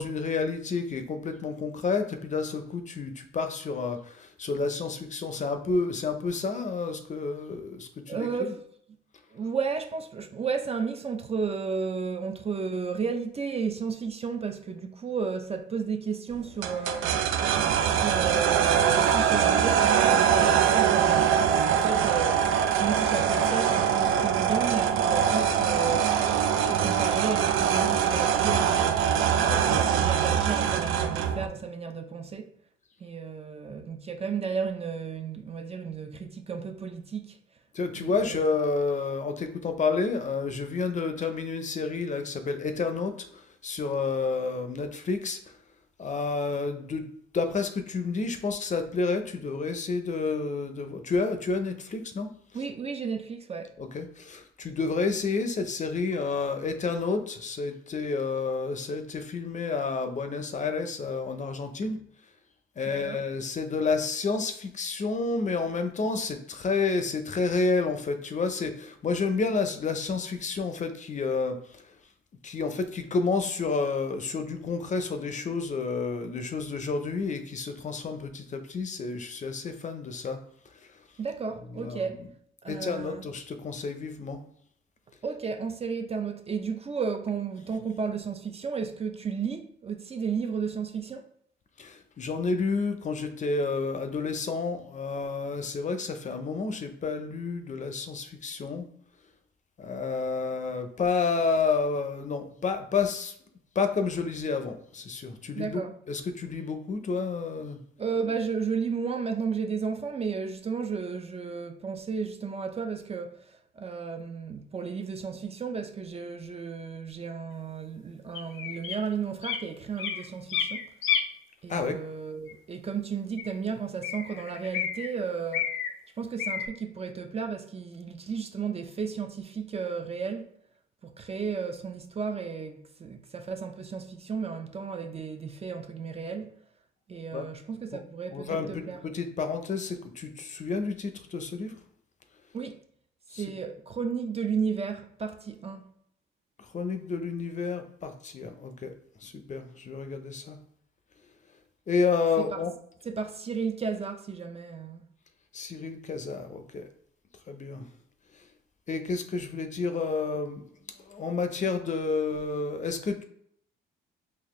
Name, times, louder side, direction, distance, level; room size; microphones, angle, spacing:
voice 1, 0.0-8.5 29.4-29.8 37.7-45.5 46.0-47.1 47.3-52.3 53.8-62.0 62.8-71.7 72.4-80.4 81.8-82.0 82.7-84.4 91.8-98.9 99.8-103.3 103.8-107.8 121.7-122.0 137.3-137.4 137.9-138.0 138.3-141.8 143.3-143.5 146.7-148.9 149.2-150.6 151.9-152.7 155.5-156.9 157.5-157.9 158.9-160.6 161.0-163.2, left 4 dB, 40° left, 0.6 m, -30 dB
voice 2, 8.1-8.6 9.3-17.1 17.9-22.5 22.7-26.2 26.7-32.5 33.0-37.4 37.9-38.4 52.5-53.8 61.8-61.9 62.9-63.2 81.2-82.3 82.6-83.3 85.2-91.2 105.6-106.0 108.0-120.8 121.6-125.8 126.2-130.5 131.0-136.5 137.1-139.0 142.5-142.8 143.3-145.9 152.4-152.6 153.0-155.0, right 5 dB, 30° right, 0.5 m, -33 dB
sound 1, 16.6-31.5, right 8 dB, 85° right, 0.4 m, -23 dB
sound 2, 118.4-119.0 119.4-119.6 120.0-121.2 122.5-122.6 123.4-123.5 124.0-125.1 125.5-125.9 126.4-126.7, left 8 dB, 85° left, 0.6 m, -30 dB
4.0 x 2.6 x 3.1 m
cardioid pair, 90°, 20 cm